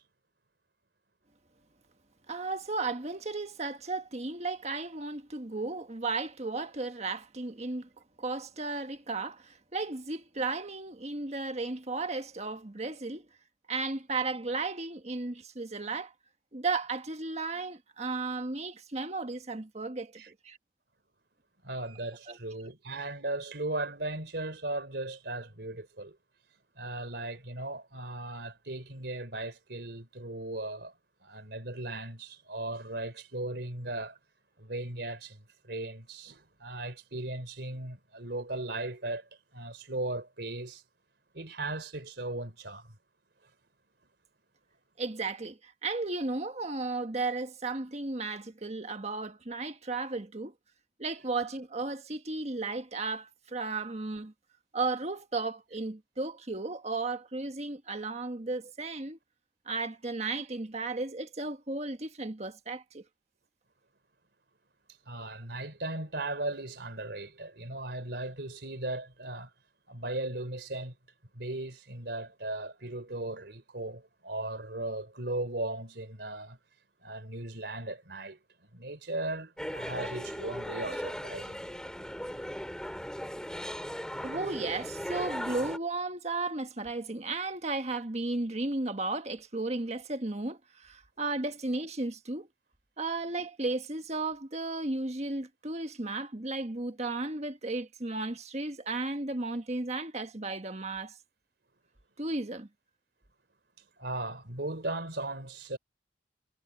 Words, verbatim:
Uh, so adventure is such a thing. Like I want to go whitewater rafting in Costa Rica, like zip lining in the rainforest of Brazil, and paragliding in Switzerland. The adrenaline uh, makes memories unforgettable. Uh, that's true. And uh, slow adventures are just as beautiful. Uh, like, you know, uh, taking a bicycle through uh, uh, Netherlands or exploring uh, vineyards in France, uh, experiencing local life at a slower pace. It has its own charm. Exactly. And you know, uh, there is something magical about night travel too, like watching a city light up from a rooftop in Tokyo or cruising along the Seine at the night in Paris. It's a whole different perspective. Uh, nighttime travel is underrated. You know, I'd like to see that uh, bioluminescent base in that uh, Puerto Rico or uh, glowworms in uh, uh, New Zealand at night. Nature has its own way of surprising. Oh, yes. So, glowworms are mesmerizing, and I have been dreaming about exploring lesser known uh, destinations too, uh, like places of the usual tourist map, like Bhutan with its monasteries and the mountains untouched by the mass tourism. Uh, Bhutan sounds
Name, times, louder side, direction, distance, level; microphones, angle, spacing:
voice 1, 2.3-7.9 8.2-13.2 13.7-16.1 16.5-20.6 22.3-22.4 45.0-50.5 51.0-54.3 54.7-59.2 59.7-63.0 84.2-92.5 93.0-101.2 102.2-102.7, right 3 dB, 35° right, 1.4 m, -34 dB
voice 2, 21.6-26.2 26.8-30.9 31.2-34.2 34.6-40.8 41.3-42.9 65.1-69.5 69.9-70.9 71.3-76.6 77.0-78.4 78.7-81.8 104.0-105.8, right 2 dB, 65° right, 3.8 m, -37 dB
sound 1, 79.6-85.8, equal, 5° left, 4.7 m, -38 dB
head